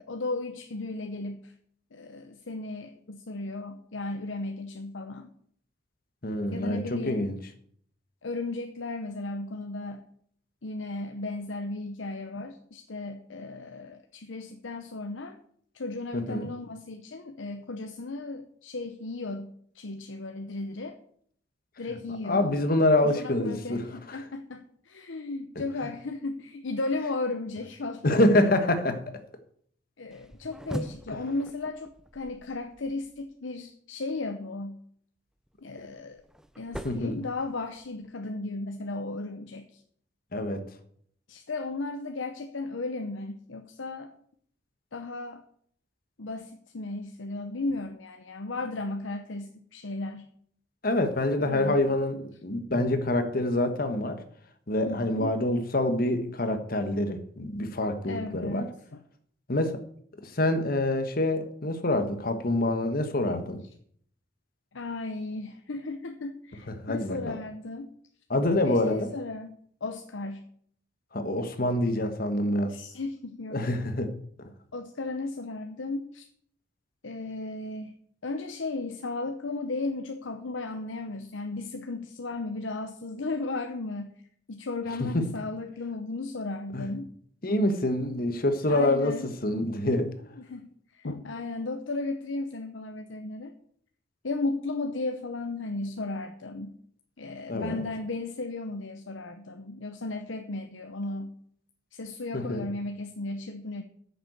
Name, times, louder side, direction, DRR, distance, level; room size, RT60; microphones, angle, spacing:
voice 1, 0.0-1.5 1.9-5.3 6.5-7.4 8.2-10.0 10.6-15.4 15.7-21.0 21.8-22.5 23.0-28.5 30.0-34.8 35.6-36.2 36.6-39.8 41.3-44.1 44.9-45.4 46.2-50.3 51.4-51.8 52.7-52.9 54.8-55.4 57.7-57.8 58.1-59.0 64.7-67.9 68.6-69.5 69.8-70.4 72.6-73.6 74.7-76.2 77.0-77.9 78.2-84.1 84.5-87.1 88.7-89.3 90.4-93.5 94.2-96.8 97.2-101.3 101.9-103.8, left 2 dB, 90° left, 6 dB, 0.9 m, -35 dB
voice 2, 6.2-7.3 16.1-16.5 22.2-24.2 28.0-29.2 36.8-37.2 40.3-40.6 50.8-54.2 54.7-58.7 59.5-59.8 60.2-63.6 66.7-67.4 68.3-69.0 71.1-72.8 73.5-74.1 85.0-85.2 86.7-86.9 87.4-89.2 89.4-90.1 97.5-97.8 102.3-102.6, left 1 dB, 50° left, 8 dB, 1.4 m, -26 dB
sound 1, 30.1-33.3 35.5-38.0, right 1 dB, 5° right, 0.5 m, -42 dB
9.7 x 6.9 x 7.9 m, 0.63 s
head